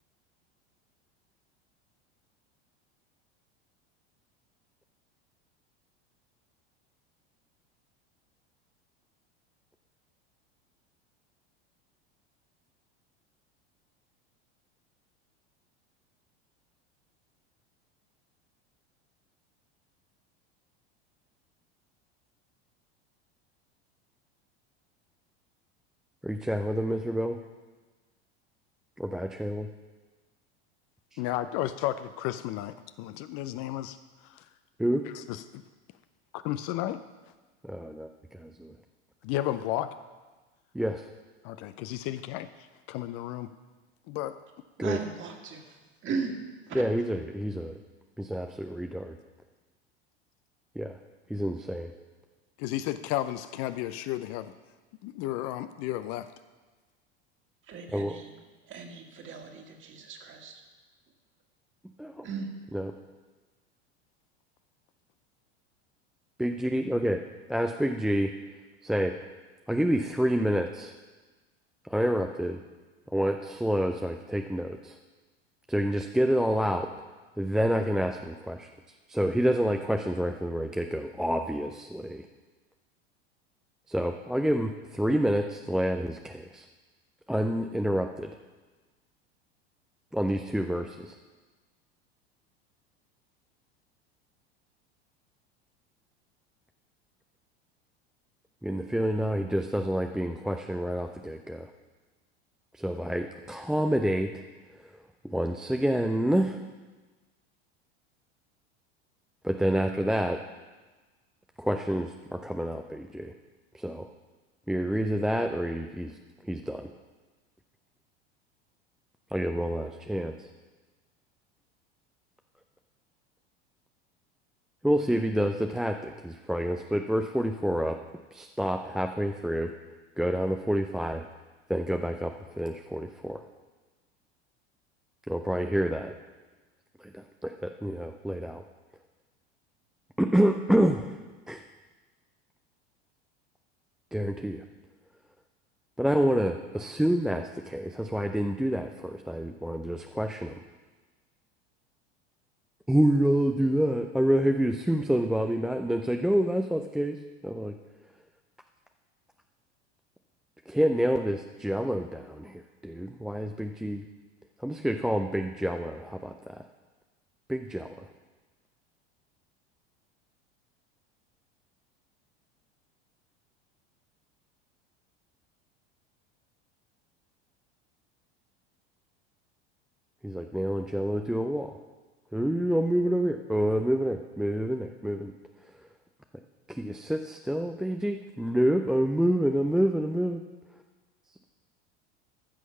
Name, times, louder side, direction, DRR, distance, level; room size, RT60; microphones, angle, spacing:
voice 1, 26.2-27.4 29.0-29.7 34.8-35.0 37.6-38.1 38.4-38.7 40.7-41.0 44.8-45.0 46.7-47.7 48.2-49.1 50.8-50.9 51.3-51.9 57.9-58.1 62.0-62.2 62.7-62.9 66.4-67.2 67.5-68.3 68.8-69.1 69.7-70.9 71.9-72.6 73.1-74.9 75.7-76.9 77.4-78.7 79.1-82.2 83.9-86.6 87.3-88.3 90.1-91.1 98.6-101.7 102.8-104.3 105.3-106.6 109.4-110.4 111.6-113.3 113.8-114.1 114.7-116.1 116.5-116.9 119.3-120.3 124.8-128.0 128.3-129.7 130.2-131.2 131.7-133.4 135.3-136.1 137.0-138.6 140.2-141.1 141.5-141.6 144.1-144.6 146.0-150.5 152.9-157.2 157.4-157.7 160.7-162.5 162.8-164.0 164.6-166.6 167.5-167.9 180.2-181.7 182.3-185.3 186.8-190.4, equal, ahead, 4 dB, 0.4 m, -28 dB
voice 2, 31.2-34.0 34.3-34.4 35.0-35.6 36.3-37.0 39.2-39.9 41.4-42.5 42.9-43.5 44.1-44.4 52.6-54.5 55.0-56.3, left 14 dB, 45° left, 12 dB, 0.6 m, -33 dB
voice 3, 44.8-45.7 46.0-46.3 46.7-46.8 47.5-47.8 57.7-58.3 58.7-60.6 62.2-62.5, right 5 dB, 35° right, 3 dB, 2.0 m, -37 dB
14.5 x 6.3 x 5.6 m, 1.3 s
figure-of-eight pair, 85°, 33 cm